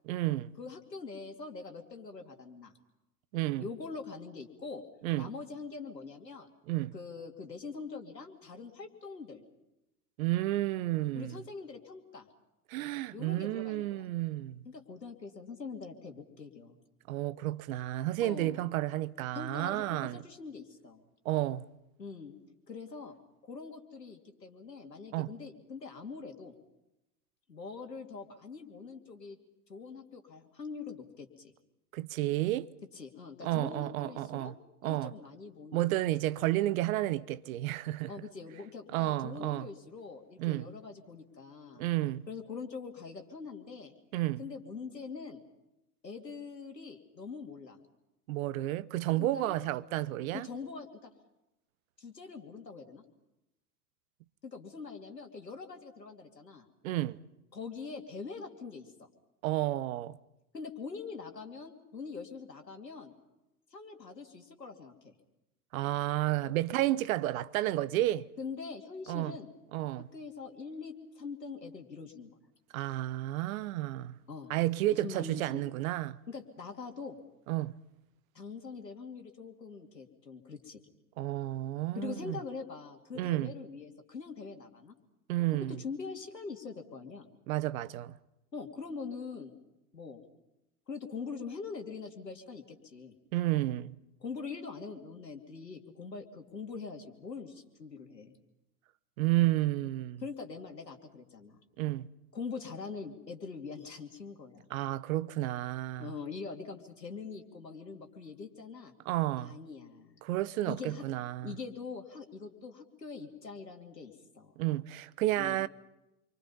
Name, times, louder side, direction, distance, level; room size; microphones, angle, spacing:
voice 1, 0.0-0.5 3.3-3.6 5.0-5.3 6.7-7.0 10.2-11.4 12.7-14.6 17.1-20.2 21.2-21.6 25.1-25.3 31.9-32.7 33.4-34.5 34.8-35.1 35.7-38.1 38.9-39.7 40.4-40.7 41.8-42.3 44.1-44.4 48.3-50.5 56.8-57.2 59.4-60.2 65.7-68.3 69.1-69.4 69.7-70.1 72.7-74.2 74.5-76.2 77.5-77.8 81.2-82.4 83.1-83.5 85.3-85.8 87.5-88.2 93.3-93.9 99.2-100.2 101.8-102.1 104.7-106.1 109.0-109.6 110.2-111.5 114.6-115.7, right 16 dB, 55° right, 1.1 m, -31 dB
voice 2, 0.6-2.7 3.6-4.9 5.2-6.5 6.9-9.4 11.1-12.3 13.1-14.0 14.6-16.8 18.2-18.6 19.3-19.9 20.1-21.0 22.0-22.3 22.7-23.1 23.4-26.5 27.5-29.4 29.7-31.5 32.9-34.5 34.8-35.8 38.1-41.8 42.3-43.9 44.4-45.4 46.0-47.8 49.2-49.6 50.3-51.1 52.0-53.0 54.4-56.7 57.5-59.1 60.5-63.1 63.7-65.1 68.4-69.5 70.1-72.3 74.3-74.6 74.9-75.6 76.3-77.2 78.3-80.8 81.9-84.9 85.7-87.3 88.5-89.6 89.9-90.2 90.9-93.1 94.2-98.3 100.2-101.6 102.3-104.7 106.0-108.9 109.4-110.2 110.7-111.0 111.4-114.5 115.4-115.6, left 5 dB, 90° left, 2.7 m, -43 dB
28.5 x 24.5 x 5.5 m
hypercardioid pair, 90°, 48 cm